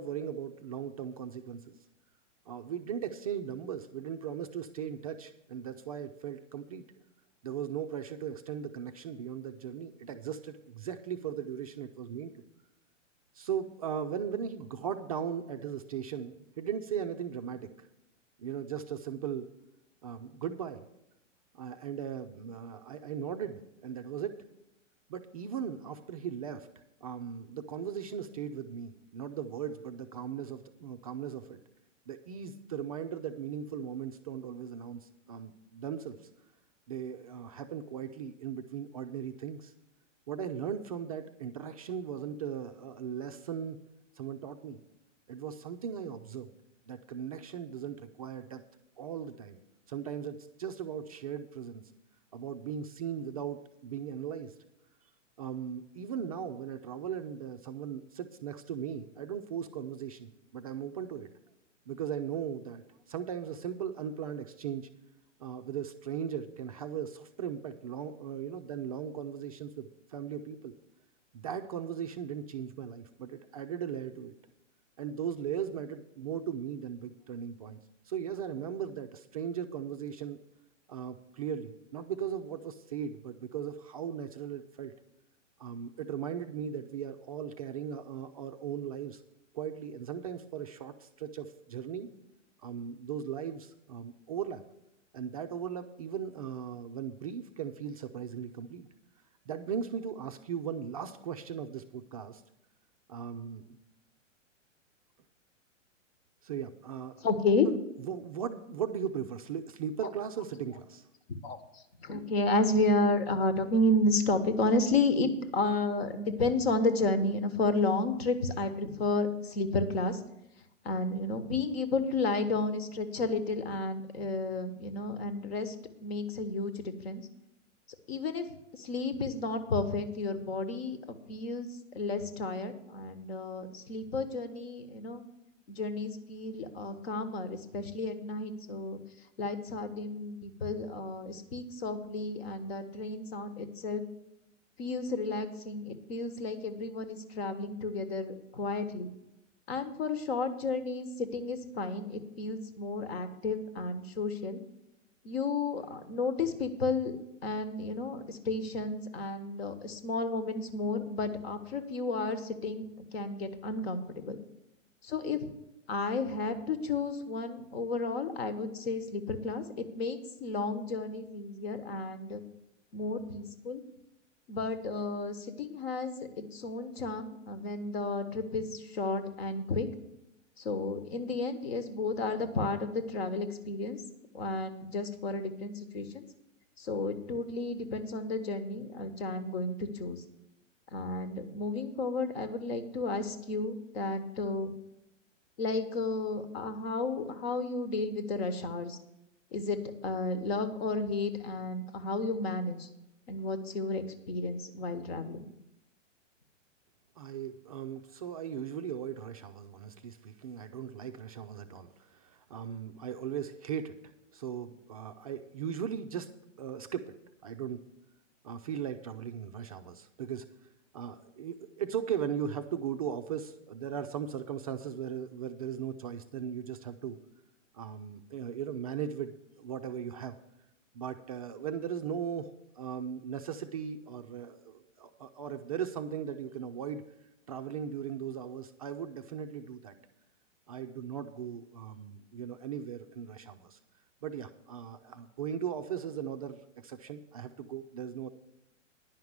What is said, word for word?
worrying about long-term consequences. Uh, we didn't exchange numbers, we didn't promise to stay in touch, and that's why it felt complete. There was no pressure to extend the connection beyond that journey. It existed exactly for the duration it was meant to. So uh, when, when he got down at his station, he didn't say anything dramatic, you know, just a simple um, goodbye. Uh, and uh, uh, I, I nodded, and that was it. But even after he left, um, the conversation stayed with me. Not the words, but the calmness of the, uh, calmness of it. The ease, the reminder that meaningful moments don't always announce um, themselves. They uh, happen quietly in between ordinary things. What I learned from that interaction wasn't a, a lesson someone taught me. It was something I observed. That connection doesn't require depth all the time. Sometimes it's just about shared presence, about being seen without being analyzed. Um, even now, when I travel and uh, someone sits next to me, I don't force conversation, but I'm open to it because I know that sometimes a simple unplanned exchange uh, with a stranger can have a softer impact long, uh, you know, than long conversations with family or people. That conversation didn't change my life, but it added a layer to it. And those layers mattered more to me than big turning points. So yes, I remember that stranger conversation uh, clearly, not because of what was said, but because of how natural it felt. Um, it reminded me that we are all carrying uh, our own lives quietly, and sometimes for a short stretch of journey, um, those lives um, overlap. And that overlap, even uh, when brief, can feel surprisingly complete. That brings me to ask you one last question of this podcast. Um, so yeah, uh, Okay. what what do you prefer, sle- sleeper class or sitting class? Okay, as we are uh, talking in this topic, honestly, it uh, depends on the journey. You know, for long trips, I prefer sleeper class, and you know, being able to lie down, stretch a little, and uh, you know, and rest makes a huge difference. So even if sleep is not perfect, your body uh, feels less tired, and uh, sleeper journey, you know, journeys feel uh, calmer, especially at night. So lights are dim, people uh, speak softly, and the train sound itself feels relaxing. It feels like everyone is traveling together quietly. And for short journeys, sitting is fine. It feels more active and social. You uh, notice people and you know stations and uh, small moments more, but after a few hours, sitting can get uncomfortable. So if I had to choose one overall, I would say sleeper class. It makes long journeys easier and more peaceful. But uh, sitting has its own charm uh, when the trip is short and quick. So in the end, yes, both are the part of the travel experience and just for a different situations. So it totally depends on the journey uh, which I am going to choose. And moving forward, I would like to ask you that. Uh, like uh, uh, how how you deal with the rush hours, is it uh, love or hate, and how you manage, and what's your experience while traveling? I um so I usually avoid rush hours. Honestly speaking, I don't like rush hours at all. Um, I always hate it. So uh, I usually just uh, skip it. I don't uh, feel like traveling in rush hours because uh, i- it's okay when you have to go to office. There are some circumstances where where there is no choice. Then you just have to um, you know you know, manage with whatever you have. But uh, when there is no um, necessity, or uh, or if there is something that you can avoid traveling during those hours, I would definitely do that. I do not go, um, you know, anywhere in rush hours. But yeah, uh, uh, going to office is another exception. I have to go. There's no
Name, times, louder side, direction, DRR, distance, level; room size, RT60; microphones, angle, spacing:
voice 1, 0.0-1.7 2.5-6.8 7.4-12.3 13.3-17.9 18.4-19.5 20.0-20.9 21.5-24.4 25.1-26.7 27.0-31.6 32.1-36.3 36.9-39.7 40.3-43.8 44.2-44.8 45.3-46.5 46.9-48.6 49.0-49.6 49.9-51.9 52.3-54.5 55.4-61.3 61.9-64.9 65.4-70.8 71.3-74.3 75.0-80.4 80.9-84.9 85.6-89.2 89.5-92.1 92.6-94.6 95.1-98.9 99.5-102.4 103.1-103.8 106.4-107.2 108.0-111.1 207.2-214.0 214.3-216.3 216.6-217.2 217.4-217.9 218.4-220.5 220.9-227.2 227.7-230.4 230.9-237.0 237.5-239.9 240.7-243.8 244.2-248.3, right 8 dB, 30° right, 7 dB, 0.4 m, -38 dB
voice 2, 107.2-107.7 111.3-120.2 120.8-125.7 126.0-127.3 128.1-131.7 131.9-135.2 135.7-139.0 139.4-144.0 144.8-149.1 149.7-154.6 155.2-157.2 157.4-164.4 165.0-165.5 165.9-172.4 172.9-173.8 174.5-179.9 180.6-184.0 184.3-186.2 186.8-190.2 190.9-194.7 195.6-199.0 199.5-202.9 203.3-205.4, left 2 dB, 55° left, 11 dB, 1.2 m, -32 dB
10.0 x 5.7 x 7.8 m, 0.89 s
figure-of-eight pair, 120°, 38 cm